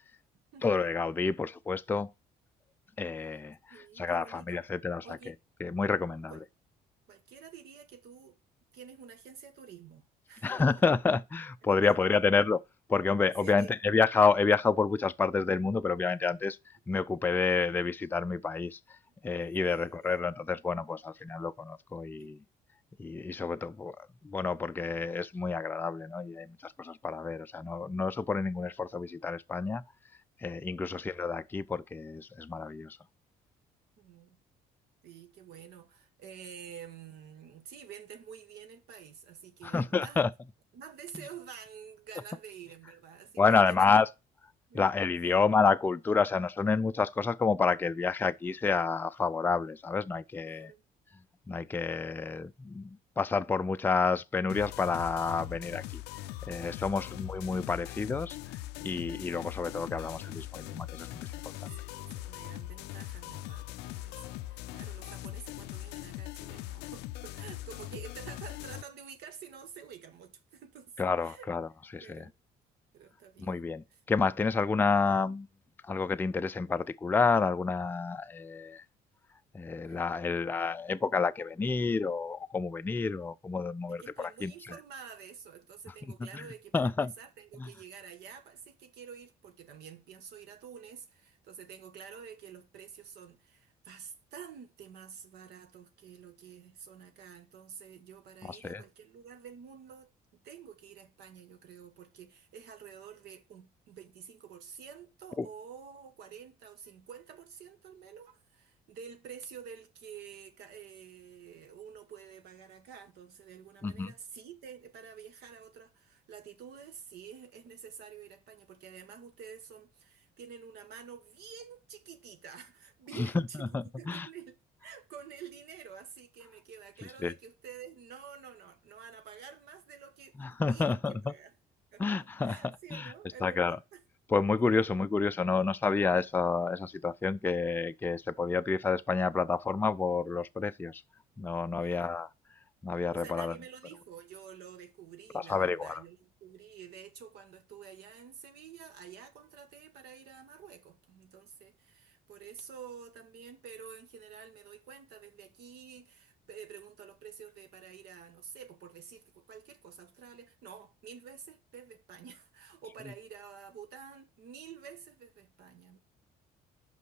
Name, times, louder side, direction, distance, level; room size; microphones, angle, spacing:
voice 1, 0.6-2.1 3.0-5.2 5.6-6.4 10.4-12.6 12.9-16.6 16.9-18.8 19.2-22.4 23.0-29.8 30.4-33.0 39.6-40.3 43.4-44.1 44.7-50.7 51.5-56.0 56.4-58.4 58.8-61.3 61.6-61.7 71.0-72.2 73.4-75.5 75.8-78.8 79.5-84.5 86.3-86.5 86.7-87.1 87.6-87.7 98.4-98.8 105.4-105.5 113.8-114.1 123.1-123.3 123.7-124.3 127.2-127.3 130.4-131.3 132.0-132.6 132.9-133.1 133.4-133.8 134.3-141.0 141.4-142.3 142.8-143.6 145.3-146.0, left 4 dB, 10° left, 0.3 m, -29 dB
voice 2, 3.7-4.7 5.0-5.4 6.3-6.4 7.1-8.4 8.7-10.7 11.6-12.0 13.4-13.7 19.6-20.3 22.2-22.3 30.6-31.0 34.0-34.4 35.0-40.2 40.7-44.0 44.7-44.9 45.2-45.4 50.4-50.8 57.0-57.1 61.5-71.5 72.0-72.3 72.9-73.7 79.8-80.0 83.9-130.4 130.7-131.5 131.9-134.0 134.7-134.8 141.7-142.1 143.1-166.0, right 7 dB, 75° right, 1.2 m, -49 dB
sound 1, 54.5-68.8, left 16 dB, 90° left, 0.4 m, -41 dB
5.5 x 5.4 x 6.3 m
cardioid pair, 110°, 17 cm